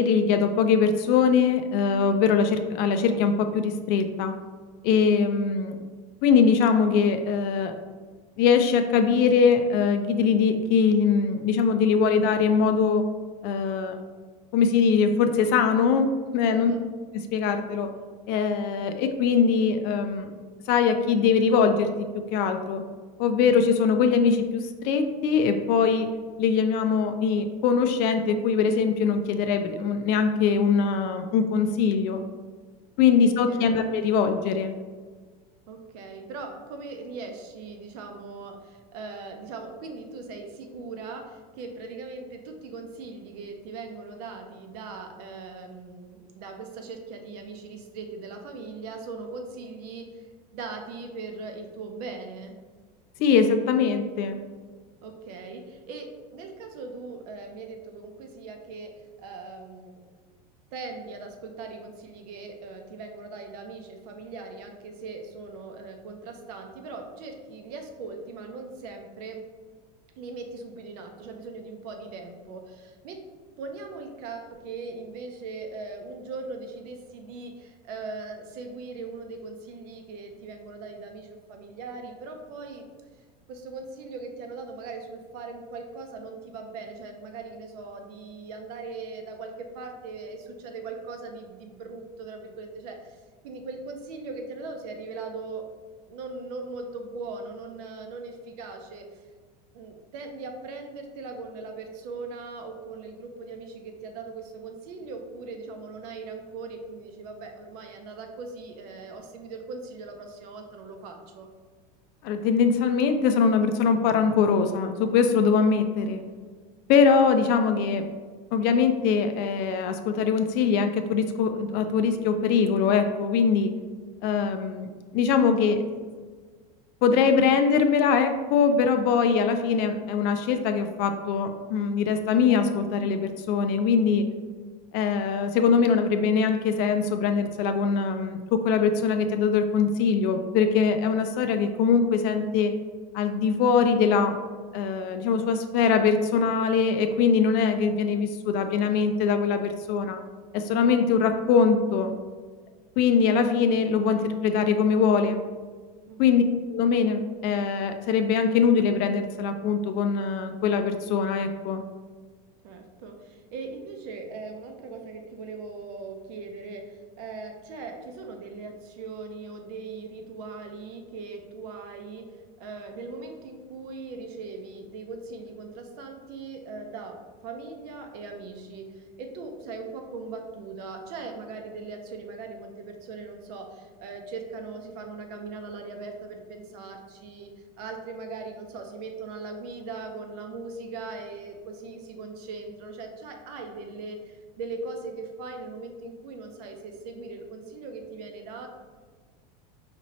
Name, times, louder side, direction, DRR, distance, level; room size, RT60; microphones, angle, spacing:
voice 1, 0.0-4.3 4.8-5.8 6.2-7.7 8.4-13.0 13.4-14.0 14.5-16.7 17.1-17.9 18.3-20.3 20.7-22.1 22.3-22.8 23.2-26.1 26.4-32.2 33.0-34.8 53.2-54.4 112.2-116.2 116.9-118.1 118.5-123.7 124.2-125.8 127.0-134.3 134.9-142.7 143.1-144.4 144.7-150.2 150.5-152.1 153.0-155.4 156.2-156.4 156.7-161.8, left 6 dB, 50° left, 7 dB, 0.4 m, -22 dB
voice 2, 16.5-16.8 33.2-33.8 35.7-50.3 50.5-52.6 55.0-60.0 60.7-69.4 70.2-73.2 73.6-82.9 83.5-93.2 93.4-95.6 96.1-99.2 99.7-111.5 156.1-156.4 162.6-187.5 187.8-198.7, right 4 dB, 70° right, 4 dB, 0.8 m, -39 dB
5.1 x 2.8 x 3.0 m, 1.5 s
supercardioid pair, 115°, 21 cm